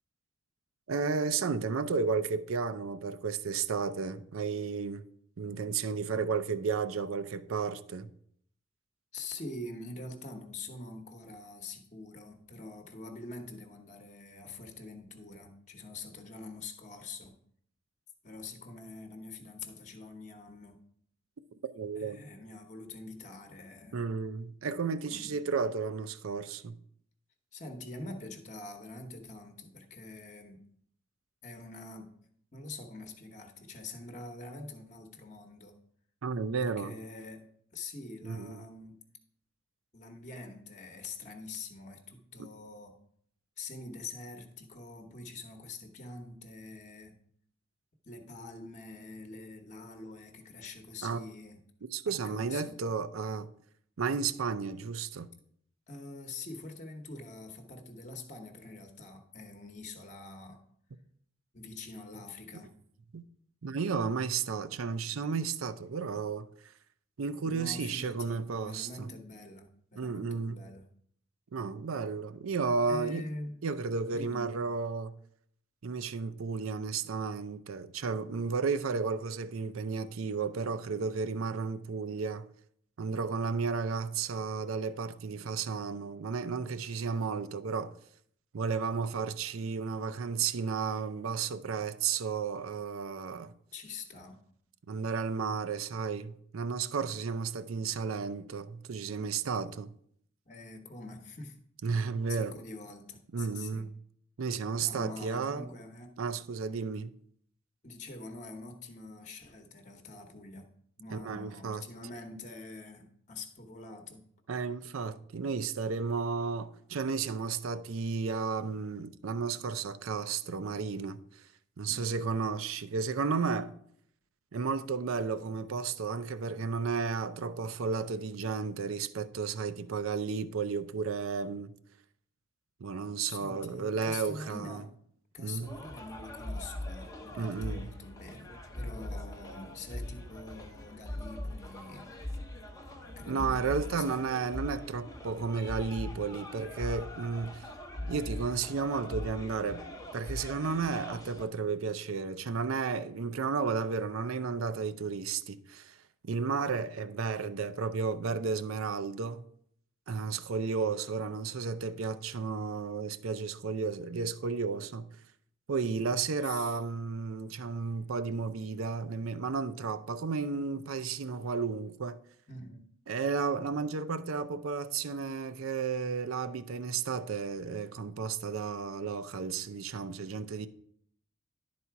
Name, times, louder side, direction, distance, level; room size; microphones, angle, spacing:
voice 1, 0.9-5.0 5.4-8.1 21.7-22.2 23.9-26.8 36.2-36.9 38.2-38.6 42.4-42.5 51.0-51.2 51.9-53.5 54.0-55.3 63.1-63.2 63.6-66.5 67.2-69.1 70.0-70.6 71.5-73.3 73.6-75.2 75.8-82.5 83.0-87.9 88.5-93.5 94.9-99.9 101.8-102.5 103.3-103.9 104.4-105.7 106.2-107.1 111.1-111.8 114.5-121.2 121.8-123.7 124.5-131.7 132.8-134.8 135.4-135.7 137.4-137.9 143.3-147.6 148.1-149.9 150.1-156.0 156.2-159.4 160.1-165.1 165.7-172.2 173.1-180.7, right 5 dB, 90° right, 0.5 m, -33 dB
voice 2, 9.1-17.3 18.2-20.8 21.9-24.0 25.1-25.3 27.5-30.6 31.4-32.1 32.5-35.8 36.6-37.5 37.7-39.0 39.9-43.0 43.6-47.2 48.0-51.6 52.0-52.7 55.9-60.6 61.5-62.7 67.4-70.8 72.9-73.6 74.1-74.6 93.7-94.4 100.5-101.6 102.3-103.9 104.8-106.1 107.8-110.7 111.0-114.3 121.9-122.2 133.3-134.9 135.3-142.1 143.2-144.3 166.4-166.8 172.5-172.8, left 3 dB, 35° left, 0.9 m, -45 dB
sound 1, 135.6-151.4, left 1 dB, 15° left, 0.6 m, -41 dB
11.0 x 4.3 x 4.7 m
head